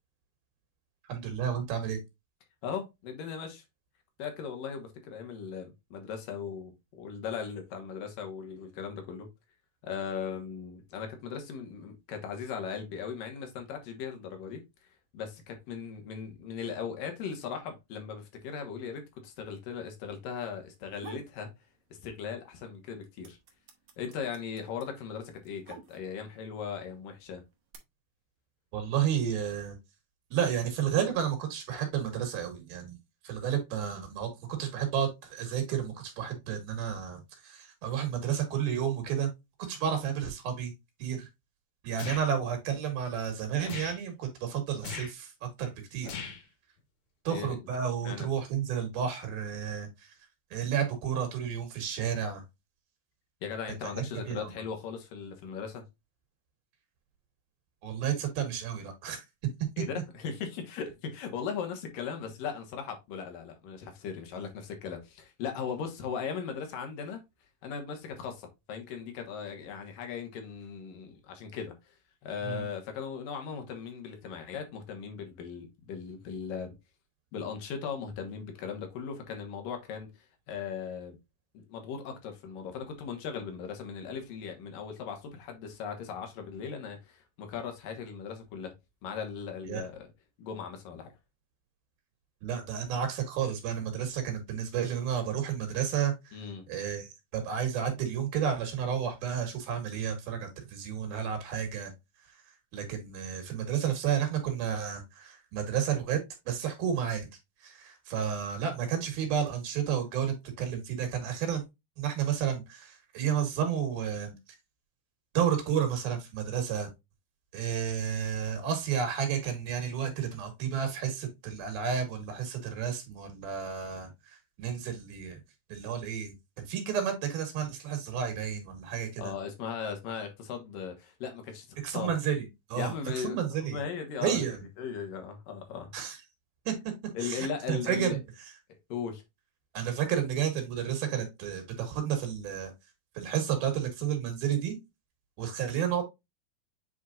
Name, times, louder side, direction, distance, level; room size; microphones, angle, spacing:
voice 1, 1.1-2.0 28.7-29.8 30.3-33.0 33.2-34.3 34.6-39.3 39.6-40.7 41.0-41.3 41.8-46.2 47.3-50.1 50.5-52.4 53.8-53.9 54.3-54.5 57.8-59.3 72.4-72.7 89.7-89.8 92.4-96.4 96.7-101.9 102.7-106.2 106.5-107.3 107.6-111.6 112.0-114.4 115.4-116.9 117.5-125.4 125.7-129.3 131.8-133.8 134.2-134.6 135.9-136.2 136.7-136.9 137.2-138.2 139.7-142.7 143.2-144.8 145.4-146.0, right 8 dB, 80° right, 3.5 m, -31 dB
voice 2, 2.6-3.6 4.2-9.3 9.8-14.6 15.1-21.5 21.9-23.4 24.0-27.4 47.3-47.6 48.0-48.3 53.4-55.8 59.8-67.2 67.6-72.0 72.2-76.7 77.3-81.2 81.5-88.7 89.0-90.1 90.4-91.1 96.3-96.6 129.2-132.1 132.8-134.4 134.8-135.9 137.1-138.2 138.9-139.2, left 6 dB, 70° left, 2.9 m, -38 dB
humpf tsk tsk, 20.7-21.4 21.8-22.5 22.8-26.4 27.1-27.8, right 6 dB, 60° right, 2.0 m, -49 dB
sound 1, 42.0-42.3 43.6-44.0 44.8-45.1 46.0-46.4, left 6 dB, 85° left, 3.6 m, -39 dB
8.2 x 4.6 x 2.5 m
omnidirectional pair, 4.3 m